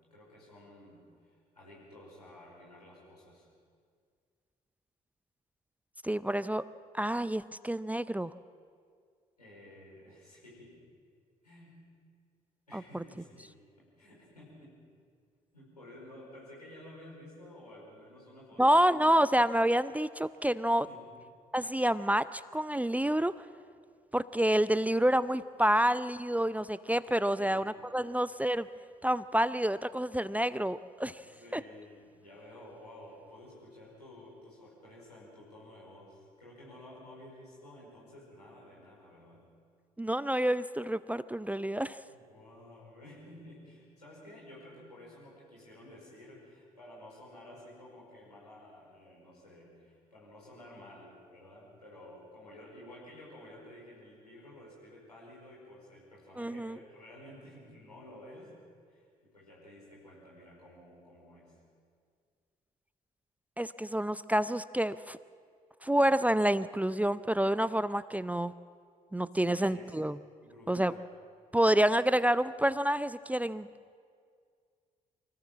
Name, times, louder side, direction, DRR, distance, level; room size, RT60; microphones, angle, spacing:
voice 1, 0.1-3.5 9.4-10.8 11.4-11.9 12.7-14.8 15.5-18.8 20.9-21.1 27.4-27.7 31.2-39.5 42.1-58.6 58.9-61.6 69.4-70.0 70.4-71.1, left 1 dB, 90° left, -7 dB, 5.2 m, -52 dB
voice 2, 6.0-6.6 6.9-8.3 12.7-13.0 18.6-20.9 21.5-23.3 24.1-28.7 29.0-31.2 31.5-31.6 40.0-42.0 56.4-56.8 63.6-65.2 65.8-68.5 69.1-70.2 70.7-70.9 71.5-73.7, right 1 dB, 5° right, 16 dB, 0.6 m, -28 dB
24.5 x 16.0 x 7.4 m, 2.1 s
figure-of-eight pair, 40°, 20 cm